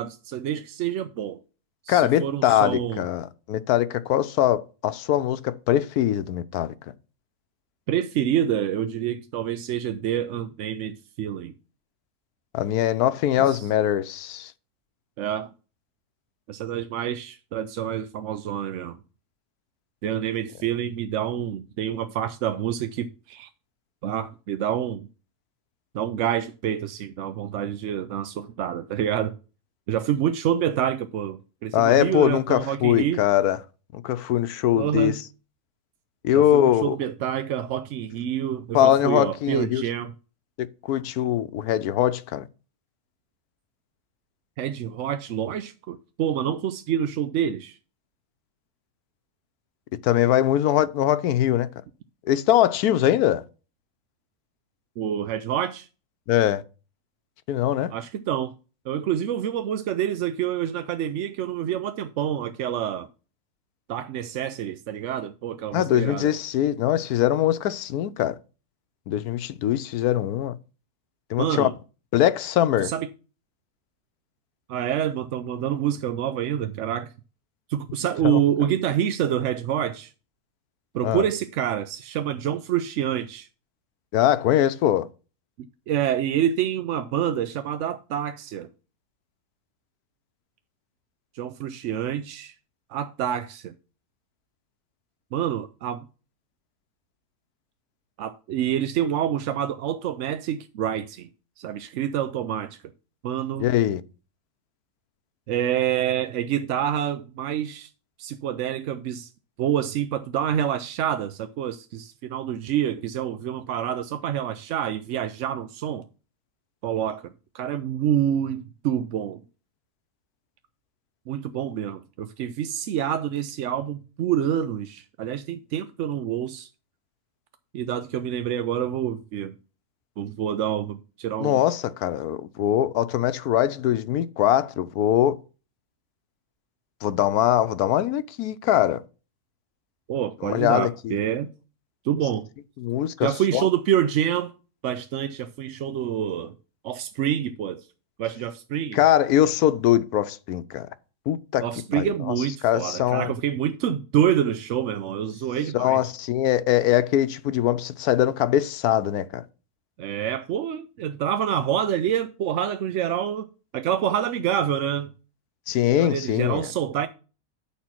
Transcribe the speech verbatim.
desde que seja bom. Cara, Se for um Metallica. som Metallica, qual a sua, a sua música preferida do Metallica? preferida, eu diria que talvez seja The Unnamed Feeling. A minha é Nothing Else Matters. É, essa é das mais tradicionais e famosonas mesmo. The Unnamed Feeling me dá um. Tem uma parte da música que ah, me dá um. Dá um gás no peito, assim, me dá uma vontade de dar uma surtada, tá ligado? Eu já fui muito show de Metallica, pô. Cresci Ah, no é, Rio, pô, né? nunca Então, Rock in fui, Rio. cara. Nunca fui no show Porra, desse. já fui muito show de Eu, Metallica, Rock in Rio. Eu já falando em fui, ó, Rock in Pearl Rio, Jam. você curte o, o Red Hot, cara? Red Hot, lógico. Pô, mas não consegui ir no show deles. E também vai muito no Rock, no Rock in Rio, né, cara? Eles estão ativos ainda? O Red Hot? É, acho que não, né? Acho que estão. Eu, inclusive, ouvi uma música deles aqui hoje na academia que eu não ouvia há mó tempão. Aquela Dark Necessities, tá ligado? Pô, aquela Ah, música. dois mil e dezesseis. Não, eles fizeram uma música assim, cara. Em dois mil e vinte e dois fizeram uma. Tem uma que chama Mano, Black tu Summer. sabe. Ah, é? Estão mandando música nova ainda? Caraca. Tu sabe, Então, o, o cara. guitarrista do Red Hot, procura Ah, esse cara, se chama John Frusciante. ah, conheço, pô. É, e ele tem uma banda chamada Ataxia. John Frusciante, Ataxia. Mano, a- a- e eles têm um álbum chamado Automatic Writing, sabe? Escrita automática. E Mano, aí? é, é guitarra mais psicodélica, bis- boa assim, pra tu dar uma relaxada, sacou? Se quis- final do dia quiser ouvir uma parada só pra relaxar e viajar num som, coloca. O cara é muito bom. Muito bom mesmo. Eu fiquei viciado nesse álbum por anos. Aliás, tem tempo que eu não ouço. E dado que eu me lembrei agora, eu vou ouvir. Eu vou dar um, tirar um. Nossa, cara, eu vou Automatic Ride dois mil e quatro, eu vou vou dar uma vou dar uma lida aqui, cara. Pô, Dá uma pode olhada dar, porque aqui. é muito bom. Cinco músicas Já fui em show só. do Pearl Jam bastante. Já fui em show do Offspring, pô. Gosta de Offspring? Cara, eu sou doido pro Offspring, cara. Puta que Offspring é pariu. Nossa, os muito caras foda. Caraca, eu são fiquei muito doido no show, meu irmão. Eu zoei são demais. assim, é, é, é aquele tipo de banda pra você sair dando cabeçada, né, cara? É, pô, entrava na roda ali, porrada com geral. Aquela porrada amigável, né? Aquela Sim, ali de sim. geral soltar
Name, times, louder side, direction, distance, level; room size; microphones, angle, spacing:
voice 1, 0.0-1.4 1.8-3.0 7.9-11.5 13.4-13.7 15.2-15.5 16.5-19.0 20.0-23.5 24.0-25.1 25.9-29.3 29.9-33.2 34.7-35.2 36.3-40.1 44.6-47.8 55.0-55.9 57.9-58.5 58.9-63.1 63.9-66.3 71.4-71.7 72.8-73.1 74.7-77.1 77.7-80.1 80.9-83.5 85.9-88.7 91.3-92.5 92.9-93.7 95.3-96.1 98.2-101.3 101.6-102.8 103.2-103.7 105.5-107.9 108.2-109.3 109.6-116.0 116.8-119.4 121.3-126.7 127.7-129.5 130.2-131.6 140.1-141.5 142.0-142.4 143.2-144.5 144.8-146.5 146.8-147.9 148.2-149.0 151.6-156.0 160.0-163.5 163.7-165.1 165.9-167.1, right 10 dB, 65° right, 0.8 m, -27 dB
voice 2, 1.9-6.7 12.5-14.5 31.7-33.6 33.9-35.1 36.2-37.0 38.7-39.8 40.6-42.4 50.0-51.7 52.3-53.4 56.3-56.6 57.5-57.9 65.7-68.3 69.1-70.5 71.3-71.7 72.1-72.9 78.2-78.4 81.0-81.2 84.1-85.1 103.6-104.0 131.4-135.4 137.0-139.0 140.4-141.2 142.8-143.7 148.9-150.9 151.3-151.7 151.9-152.3 152.6-153.3 155.7-159.4 165.7-166.7, left 12 dB, 90° left, 1.1 m, -22 dB
10.0 x 4.3 x 5.9 m
omnidirectional pair, 1.6 m